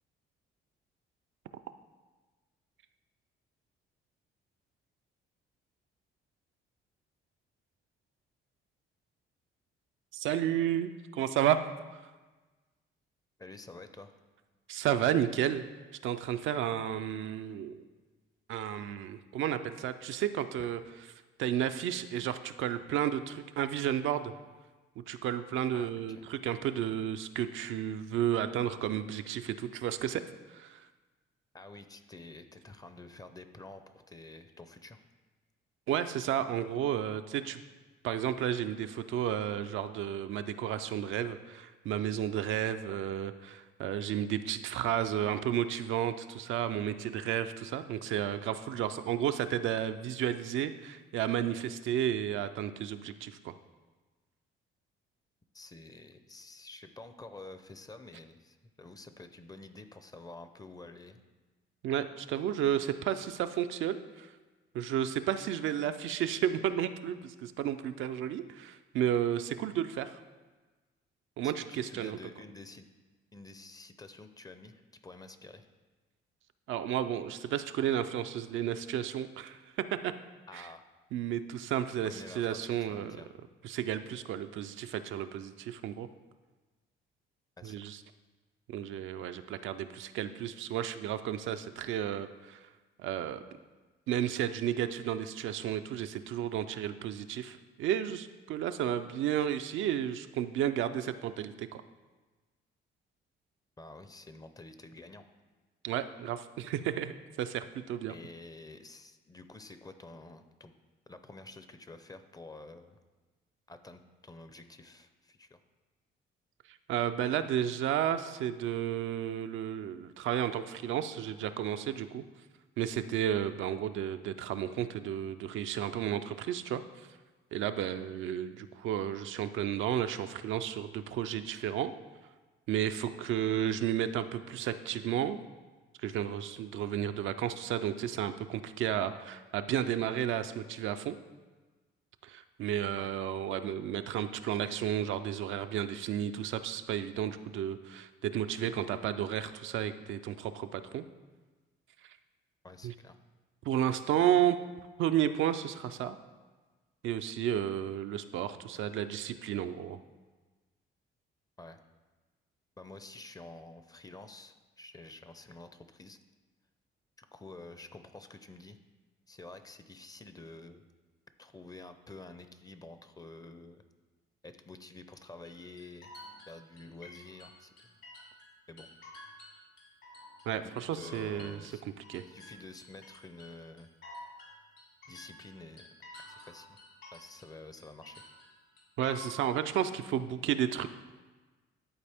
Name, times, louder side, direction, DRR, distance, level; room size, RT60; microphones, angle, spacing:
voice 1, 10.1-11.6 11.9-12.0 14.7-15.6 16.0-17.9 18.5-20.8 21.4-24.3 25.1-30.2 30.5-30.9 35.9-37.6 38.0-53.5 61.8-64.3 64.7-70.2 71.4-72.2 76.7-79.6 80.0-80.1 80.5-80.7 81.1-83.2 83.6-86.1 87.6-88.0 88.7-92.6 93.0-93.4 94.1-101.8 105.8-108.1 116.9-122.2 122.8-126.8 127.5-131.9 132.7-135.4 136.0-141.1 142.2-151.1 152.0-152.2 152.8-152.9 153.6-154.6 155.0-156.2 157.0-160.0 180.5-182.2 189.0-190.9, right 10 dB, 80° right, 9 dB, 0.4 m, -32 dB
voice 2, 13.4-14.1 25.7-26.2 31.5-35.1 55.5-61.2 71.4-72.9 73.3-75.7 80.5-80.8 82.0-83.4 87.6-87.8 103.8-105.2 108.1-110.7 111.1-113.0 113.7-115.6 128.0-128.1 143.0-143.1 152.6-153.2 161.6-161.8 162.8-166.2 167.2-168.8 169.3-170.8 171.4-173.8 174.4-176.1 176.5-178.0 178.7-178.9 180.6-181.8 182.3-183.9 185.1-185.9 186.3-186.8 187.1-188.2, left 2 dB, 20° left, 9 dB, 0.5 m, -50 dB
sound 1, 175.4-178.5 178.8-180.5 180.8-187.5 187.8-189.5, left 2 dB, 70° left, 2.4 m, -50 dB
11.0 x 4.1 x 3.4 m, 1.3 s
cardioid pair, 90°, 20 cm